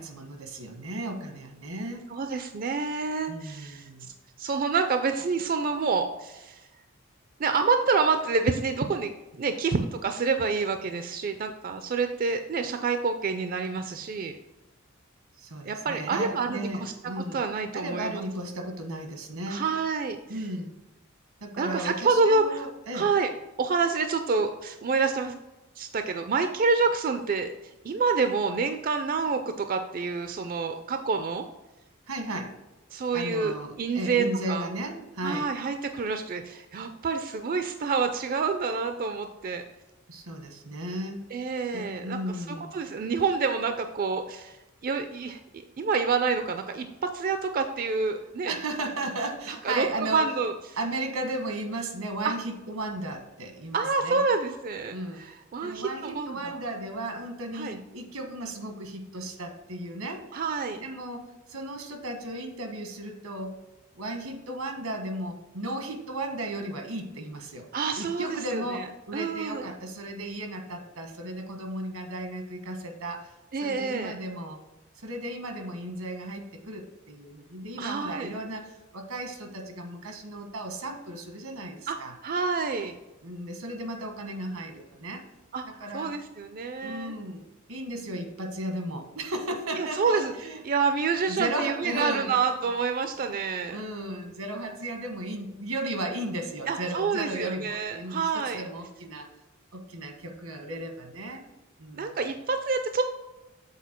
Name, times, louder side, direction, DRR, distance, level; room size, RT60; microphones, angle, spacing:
voice 1, 0.0-2.0 3.3-4.1 15.4-17.4 17.7-19.7 20.3-20.7 21.4-23.1 32.1-32.5 33.1-35.5 40.1-41.3 41.7-42.7 48.5-50.3 50.8-54.2 54.9-55.2 55.6-60.3 60.7-63.6 63.9-67.7 68.0-73.3 73.6-74.6 75.0-82.1 83.2-85.2 85.6-86.1 86.8-90.6 91.2-92.3 93.3-99.3 99.7-101.5 101.8-102.2, right 1 dB, 85° right, 4 dB, 1.3 m, -35 dB
voice 2, 2.1-3.9 4.4-6.6 7.4-9.1 9.4-14.4 15.7-16.9 17.3-18.2 19.5-20.2 21.6-22.7 22.9-23.3 23.6-25.3 25.8-27.5 27.8-31.4 32.9-34.7 35.2-39.6 41.3-42.2 42.5-44.6 44.8-45.4 45.8-48.5 49.5-50.5 52.2-52.4 53.7-56.5 57.5-57.8 60.3-60.8 67.7-68.9 69.1-69.7 73.5-74.2 77.8-78.3 81.9-82.0 82.2-83.0 85.5-87.1 89.8-90.3 90.7-93.8 96.7-98.7 101.9-103.0, right 4 dB, 40° right, 7 dB, 0.4 m, -28 dB
7.2 x 4.2 x 4.3 m, 1.0 s
head